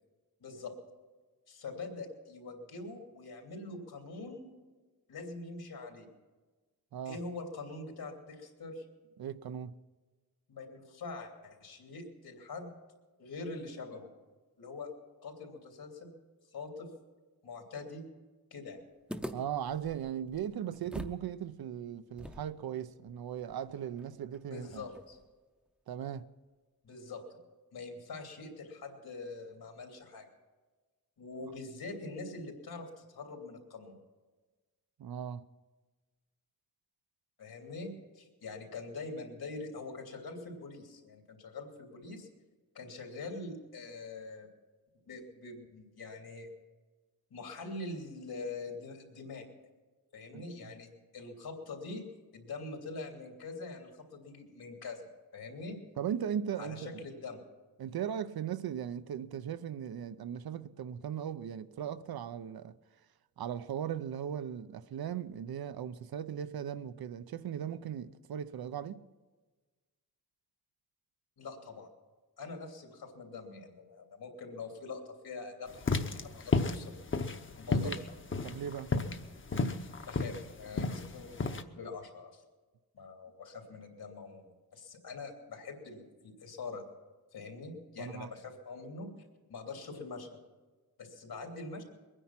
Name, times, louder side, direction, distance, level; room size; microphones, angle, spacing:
voice 1, 0.4-0.7 1.5-4.5 5.1-6.1 7.0-8.8 10.5-12.7 13.2-14.1 14.6-14.9 15.2-16.1 16.5-16.9 17.4-18.0 18.5-18.8 24.4-25.2 26.8-27.4 27.7-30.3 31.2-34.0 37.4-42.3 42.7-44.5 45.1-46.5 47.3-49.5 50.1-52.1 52.3-55.0 55.3-55.8 56.6-57.4 71.4-71.9 72.4-76.9 77.6-78.1 80.0-81.4 81.8-82.4 82.9-86.8 87.3-89.1 89.5-90.3 91.0-91.8, left 3 dB, 85° left, 3.1 m, -44 dB
voice 2, 9.2-9.8 19.3-24.8 25.9-26.3 35.0-35.5 50.3-50.5 56.0-56.9 57.8-62.8 63.4-69.0 77.7-78.0 78.4-78.9 88.0-88.3, right 9 dB, 80° right, 0.7 m, -38 dB
sound 1, 19.1-21.3 21.5-21.6 22.2-25.3, equal, 5° right, 0.6 m, -46 dB
sound 2, 75.8-81.6, left 3 dB, 35° left, 0.8 m, -32 dB
22.0 x 9.9 x 5.9 m
wide cardioid pair, 145°, 36 cm